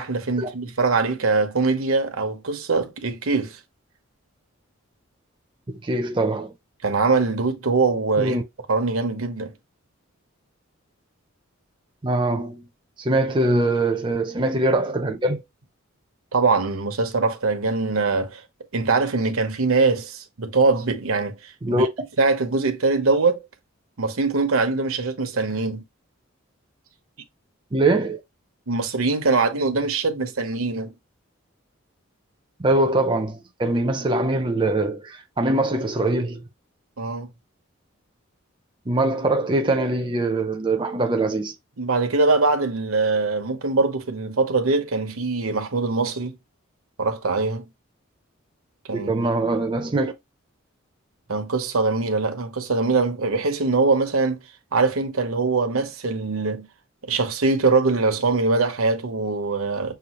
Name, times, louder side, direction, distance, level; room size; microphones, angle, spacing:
voice 1, 0.0-3.6 6.8-8.4 8.7-9.5 16.3-18.4 18.7-21.9 22.2-23.4 24.0-25.8 28.7-30.9 37.0-37.3 41.8-46.4 47.0-47.6 48.9-49.2 51.3-54.4 54.7-56.7 57.0-60.0, right 3 dB, 80° right, 0.9 m, -22 dB
voice 2, 5.7-6.5 8.2-8.4 12.0-12.7 13.0-15.4 21.6-21.9 27.7-28.2 32.6-36.4 38.9-41.5 48.9-50.1, right 2 dB, 25° right, 0.5 m, -22 dB
6.7 x 2.3 x 3.0 m
head